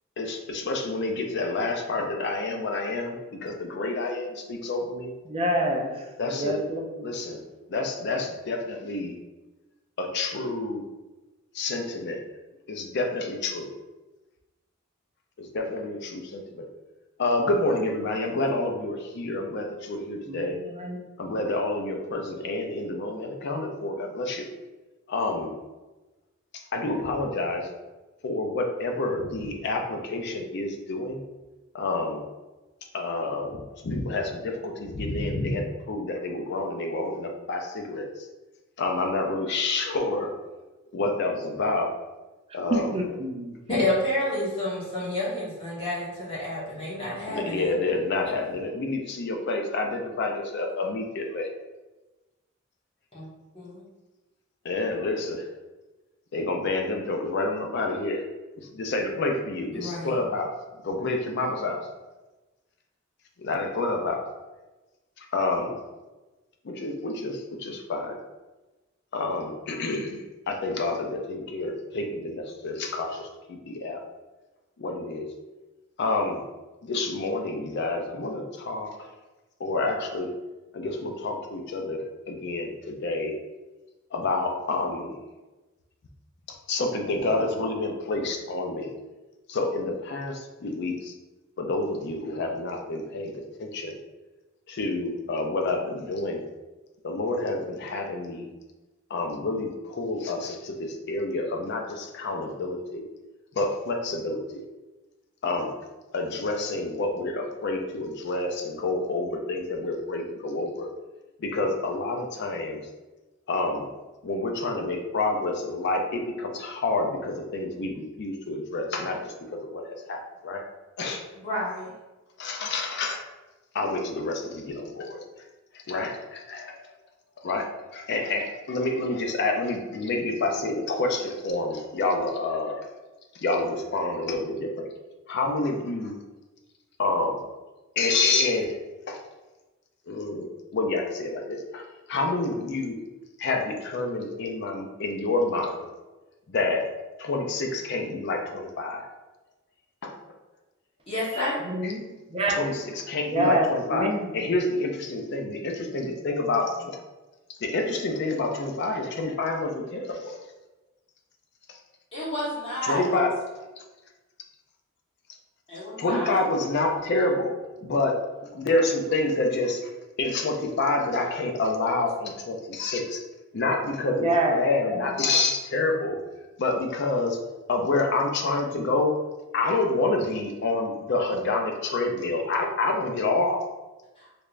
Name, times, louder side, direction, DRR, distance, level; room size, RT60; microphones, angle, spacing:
voice 1, 0.2-5.1 6.2-6.6 7.0-7.4 7.7-9.1 10.0-10.9 11.5-12.2 12.7-13.7 15.4-16.7 17.2-20.6 21.2-24.5 25.1-25.5 26.5-27.7 28.2-31.2 31.7-32.2 32.9-38.3 38.8-40.3 40.9-41.8 42.5-42.9 47.3-51.5 54.6-55.5 56.3-58.2 58.6-60.5 60.8-61.9 63.4-64.3 65.2-65.8 66.6-68.2 69.1-74.0 74.8-75.3 76.0-76.4 76.8-79.1 79.6-80.3 80.7-83.3 84.1-85.1 86.5-88.9 89.5-91.1 91.6-94.0 94.7-96.4 97.0-98.5 99.1-103.0 103.6-104.6 105.4-105.7 106.1-110.9 111.4-112.8 113.5-113.8 114.2-120.6 121.0-121.2 122.4-123.2 123.7-125.2 125.9-126.9 127.4-132.9 133.3-134.9 135.3-136.2 137.0-137.4 138.0-138.8 139.1-139.2 140.1-140.5 140.7-143.0 143.4-145.9 146.5-146.9 147.2-149.1 150.0-150.1 151.8-151.9 152.5-157.0 157.6-160.4 161.7-161.8 162.8-163.3 166.0-167.5 167.8-168.2 168.5-169.9 170.2-173.2 173.5-176.2 176.6-177.4 177.7-179.2 179.5-183.6, left 2 dB, 55° left, 3 dB, 0.5 m, -28 dB
voice 2, 5.3-6.0 6.3-7.1 20.3-21.0 21.2-21.3 42.7-43.6 151.3-152.0 152.3-152.6 153.3-154.3 156.0-156.4 169.3-169.4 174.1-174.6 174.9-175.4, right 1 dB, 30° right, 1 dB, 0.5 m, -27 dB
voice 3, 43.7-47.7 53.1-53.3 53.5-53.8 59.7-60.1 121.4-121.9 151.1-151.6 162.1-163.1 165.7-166.4, left 1 dB, 30° left, -8 dB, 1.2 m, -29 dB
3.3 x 3.1 x 2.5 m, 1.1 s
head